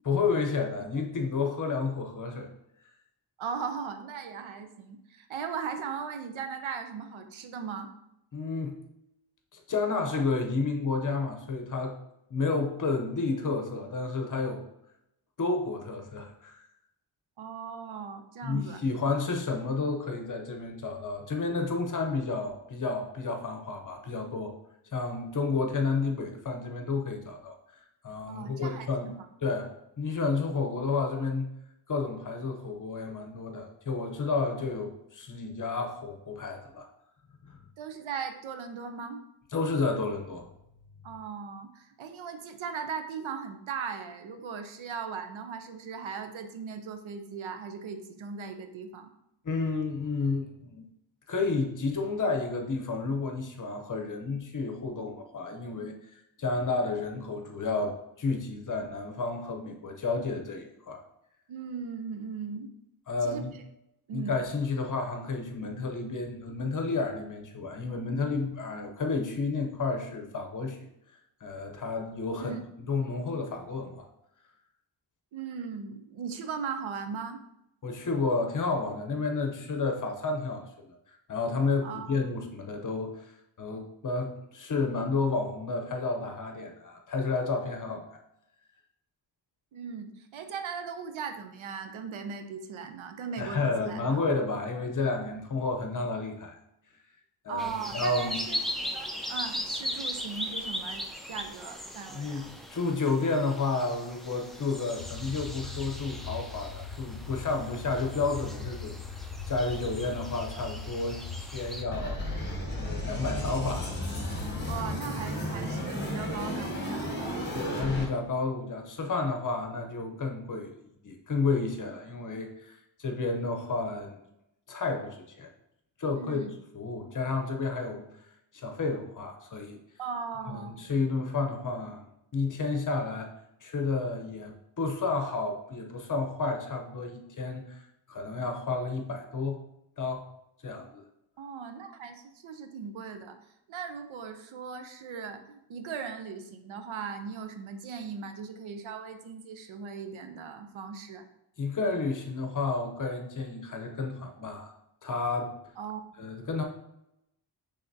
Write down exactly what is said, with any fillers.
不会危险的，你顶多喝两口河水。哦，那也还行。哎，我还想问问你，加拿大有什么好吃的吗？嗯，加纳是个移民国家嘛，所以它没有本地特色，但是它有多国特色。哦，这样子。你喜欢吃什么都可以在这边找到。这边的中餐比较比较比较繁华吧，比较多，像中国天南地北的饭这边都可以找到。啊、哦，如这还果你喜欢，挺好。对，你喜欢吃火锅的话，这边各种牌子的火锅也蛮多的，就我知道就有十几家火锅牌子吧，都是在多伦多吗？都是在多伦多。哦，哎，因为加加拿大地方很大，哎，如果是要玩的话，是不是还要在境内坐飞机啊？还是可以集中在一个地方？嗯嗯，可以集中在一个地方。如果你喜欢和人去互动的话，因为加拿大的人口主要聚集在南方和美国交界的这一块儿。嗯嗯，其呃，实北，你感嗯，兴趣的话，还可以去蒙特利边、蒙特利尔那边去玩，因为蒙特利尔魁北区那块儿是法国区，呃，它有很嗯浓浓厚的法国文化。嗯，你去过吗？好玩吗？我去过，挺好玩的，那边的吃的法餐挺好吃的，然后他们的古建哦筑什么的都，呃呃，是蛮多网红的拍照打卡点的，拍出来照片很好看。嗯，哎，加拿大的物价怎么样？跟北美比起来呢？跟美国比起来蛮呢？贵的吧？因为这两年通货膨胀的厉害，呃，哦，大然后概是什么？嗯，吃住行是什么价格范围你啊？住酒店的话，如果住个咱们就不说住豪华的，住不上不下就标准的这种假日酒店的话，差不多一天要呃两百刀吧。哇，那还还是比较高的物价。对，还是比较高的物价。吃饭的话，那就更贵一点，更贵一些了，因为这边的话菜不值钱，这贵的是嗯，服务，加上这边还有小费文化，所以可能哦，吃一顿饭的话，一天下来吃的也不算好，也不算坏，差不多一天可能要花个一百多刀这样子。哦，那还是确实挺贵的。那如果说是一个人旅行的话，你有什么建议吗？就是可以稍微经济实惠一点的方式。一个人旅行的话，我个人建议还是跟团吧。他哦，呃跟团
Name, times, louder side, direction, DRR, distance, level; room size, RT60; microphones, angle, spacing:
voice 1, 0.0-2.5 8.3-8.7 9.5-12.0 12.3-14.6 15.4-16.6 18.4-24.5 24.9-27.6 28.0-29.1 29.4-31.5 31.9-36.9 37.4-37.6 39.5-40.5 49.4-50.9 51.3-55.9 56.4-61.0 63.1-63.6 64.1-70.8 71.4-72.6 72.9-74.1 77.8-83.3 83.6-88.0 93.4-96.6 97.4-97.7 97.9-98.4 102.1-109.2 109.5-112.2 112.7-113.9 117.5-124.2 124.7-125.5 126.0-126.4 126.7-128.1 128.5-129.8 130.5-132.1 132.3-133.3 133.6-139.6 140.0-140.3 140.6-141.0 151.6-154.7 155.0-155.5 156.2-156.6, left 4 dB, 45° left, 4 dB, 0.8 m, -31 dB
voice 2, 3.4-7.9 17.4-18.8 28.3-29.2 37.8-39.2 41.0-49.1 61.5-62.7 63.2-63.4 64.1-64.3 72.4-72.6 75.3-77.4 81.8-82.2 89.7-94.3 97.5-98.6 98.9-102.5 114.7-117.5 126.1-126.5 130.0-130.7 141.4-143.4 143.7-151.3 155.8-156.0, right 6 dB, 85° right, 7 dB, 0.7 m, -38 dB
sound 1, 97.6-111.8, left 1 dB, ahead, 0.3 m, -39 dB
sound 2, 105.0-115.0, left 5 dB, 75° left, 0.7 m, -40 dB
sound 3, 111.9-118.0, equal, 20° left, 1.3 m, -34 dB
5.6 x 3.5 x 2.7 m, 0.82 s
wide cardioid pair, 110°, 46 cm